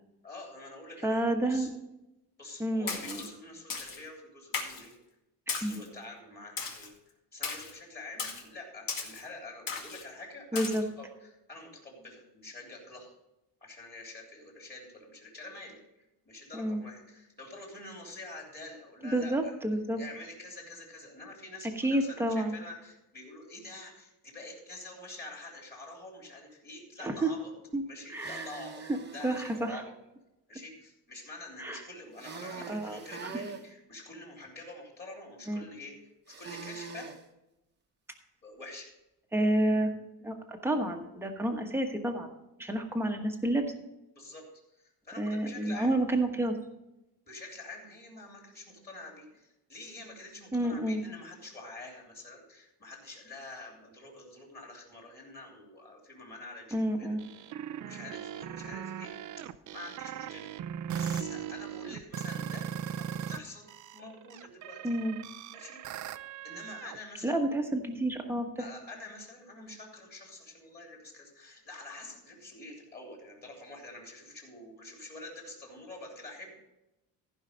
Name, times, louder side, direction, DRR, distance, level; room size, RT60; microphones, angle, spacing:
voice 1, 0.2-1.7 2.4-4.9 5.5-6.9 7.3-13.1 13.6-15.8 16.3-19.5 20.0-27.5 27.9-28.8 29.1-29.8 30.5-35.9 36.3-37.1 38.4-38.9 44.1-44.4 44.7-46.0 47.3-57.2 57.7-59.1 59.7-60.5 60.9-62.7 63.0-64.8 65.5-65.8 66.4-67.5 68.6-76.6, left 2 dB, 25° left, -1 dB, 3.5 m, -47 dB
voice 2, 1.0-1.7 2.6-3.2 5.5-5.8 10.5-10.8 16.5-16.8 19.0-20.0 21.8-22.5 27.0-27.3 27.7-27.8 28.1-28.5 28.9-29.0 29.2-29.8 31.6-31.8 32.7-33.0 35.5-35.7 39.3-39.9 40.2-42.3 42.6-43.6 45.2-46.6 50.5-51.0 56.7-57.2 64.8-65.2 67.2-68.7, right 1 dB, 5° right, 3 dB, 1.2 m, -29 dB
Splash splatter, 2.9-3.3 3.7-4.0 4.5-4.9 5.5-5.9 6.6-6.9 7.4-7.7 8.2-8.4 8.9-9.2 9.7-10.0 10.5-10.8, left 5 dB, 55° left, 2.2 m, -36 dB
sound 1, 28.1-29.6 32.2-33.7 36.3-37.2, right 5 dB, 25° right, 1.1 m, -43 dB
sound 2, 57.2-63.4 63.7-67.0, right 9 dB, 45° right, 0.5 m, -39 dB
14.5 x 5.6 x 5.2 m, 0.91 s
cardioid pair, 140°, 41 cm